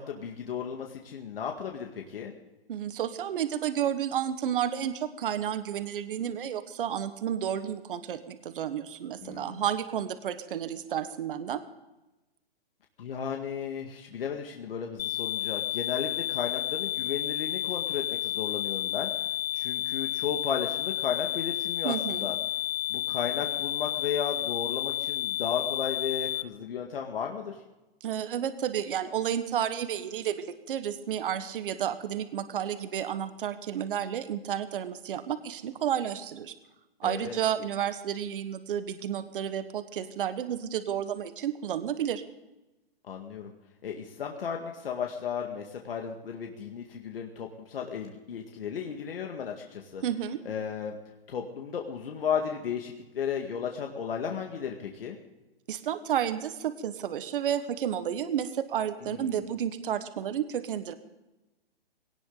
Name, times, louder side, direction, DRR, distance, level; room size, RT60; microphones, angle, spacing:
voice 1, 0.0-2.3 9.2-9.6 13.0-19.1 19.5-22.3 22.9-27.6 37.0-37.4 43.1-43.5 43.8-50.0 50.5-51.0 51.3-55.2 59.0-59.5, left 7 dB, 70° left, 2 dB, 2.1 m, -34 dB
voice 2, 2.7-11.6 21.8-22.3 28.0-36.5 37.0-42.2 50.0-50.4 55.7-60.9, right 9 dB, 60° right, 10 dB, 1.5 m, -31 dB
sound 1, 15.0-26.4, left 14 dB, 45° left, 0.9 m, -31 dB
18.5 x 18.0 x 4.0 m, 1.0 s
hypercardioid pair, 145°, 30 cm